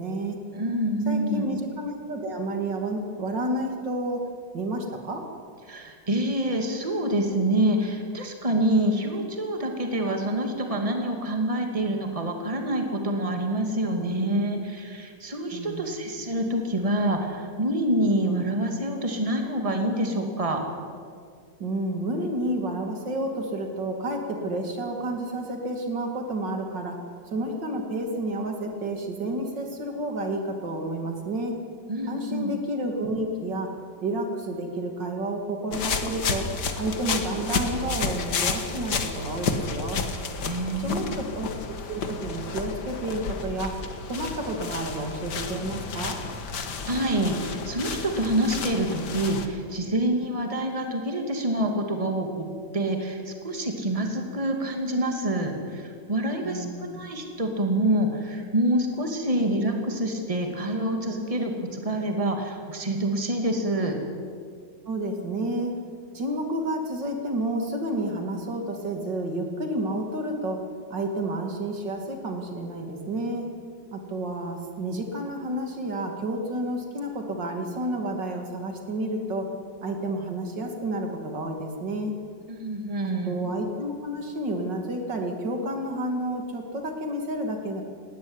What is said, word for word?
ね。うん最近身うん。近な人であまりあわ笑わない人見ましたか？ええ、そうですね。確かに表情だけではその人が何を考えているのかわからないこともありますよね。そういう人と接するときは、無理に笑わせようとしない方がいいんでしょうか？うん、無理に笑わせようとすると、かえってプレッシャーを感じさせてしまうこともあるから、その人のペースに合わせて自然に接する方がいいかと思いますね。うん安心でうん。きる雰囲気やリラックスできる会話を心がけると、相手もだんだん笑顔を見せやすくなることが多いですよ。その人と接するときに気をつけていることや困ったことがあれば教えてくれますか？はい。その人と話しているとき、自然に話題が途切れてしまうことが多くって、少し気まずく感じます。笑いが少ない人とも、もう少しリラックスして会話を続けるコツがあれば教えてほしいです。そうですね。沈黙が続いてもすぐに話そうとせず、ゆっくり間を取ると相手も安心しやすいかもしれないですね。あとは身近な話や共通の好きなことがありそうな話題を探してみると、相手も話しやすくなることが多いですね。うんうあと、ん。相手の話にうなずいたり、共感の反応をちょっとだけ見せるだけで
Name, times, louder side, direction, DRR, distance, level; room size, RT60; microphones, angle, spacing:
voice 1, 0.0-0.4 1.1-4.3 4.5-5.2 15.5-16.0 21.6-27.0 27.3-31.6 32.1-33.7 34.0-36.5 36.8-40.0 40.8-41.5 41.9-43.8 44.1-46.2 56.4-57.0 64.9-65.8 66.1-70.6 70.9-73.5 73.9-79.5 79.8-82.1 83.2-87.8, right 1 dB, 75° right, 4 dB, 3.1 m, -30 dB
voice 2, 0.5-1.5 5.7-20.6 31.9-32.5 40.5-41.2 46.9-52.5 52.7-56.7 56.9-63.9 82.5-83.4, right 1 dB, 20° right, 4 dB, 2.4 m, -26 dB
sound 1, 35.7-49.5, left 4 dB, 65° left, 2.1 m, -31 dB
18.5 x 17.5 x 9.7 m, 2.1 s
omnidirectional pair, 2.0 m